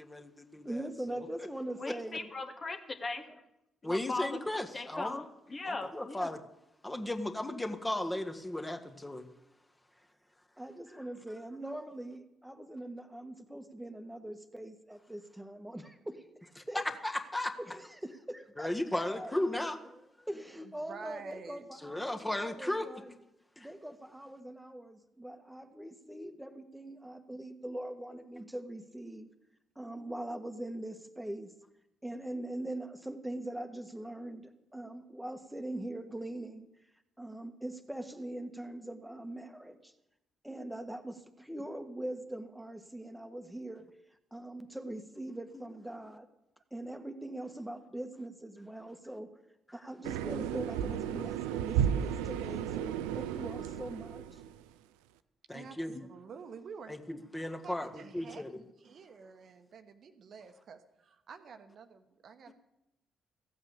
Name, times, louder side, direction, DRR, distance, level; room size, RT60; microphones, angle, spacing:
voice 1, 0.0-1.2 3.8-5.2 5.6-6.4 6.8-9.2 16.7-17.6 18.6-19.8 20.2-20.3 21.8-23.2 23.6-23.7 55.5-56.0 56.9-58.6, left 1 dB, 15° left, 5 dB, 1.6 m, -35 dB
voice 2, 0.6-2.3 10.6-16.8 17.7-19.6 20.3-23.1 23.6-29.3 29.7-31.5 32.0-36.7 37.2-39.9 40.4-43.9 44.3-46.3 46.7-49.3 49.7-54.2, right 1 dB, 5° right, 8 dB, 1.5 m, -42 dB
voice 3, 1.8-3.3 3.8-4.4 4.7-6.3, left 3 dB, 35° left, 6 dB, 1.7 m, -39 dB
voice 4, 20.6-21.7 55.5-57.0 57.6-62.5, right 5 dB, 50° right, 8 dB, 1.2 m, -49 dB
sound 1, 50.0-54.7, right 9 dB, 70° right, 0.5 m, -33 dB
15.5 x 8.2 x 8.3 m, 0.89 s
figure-of-eight pair, 40°, 0 cm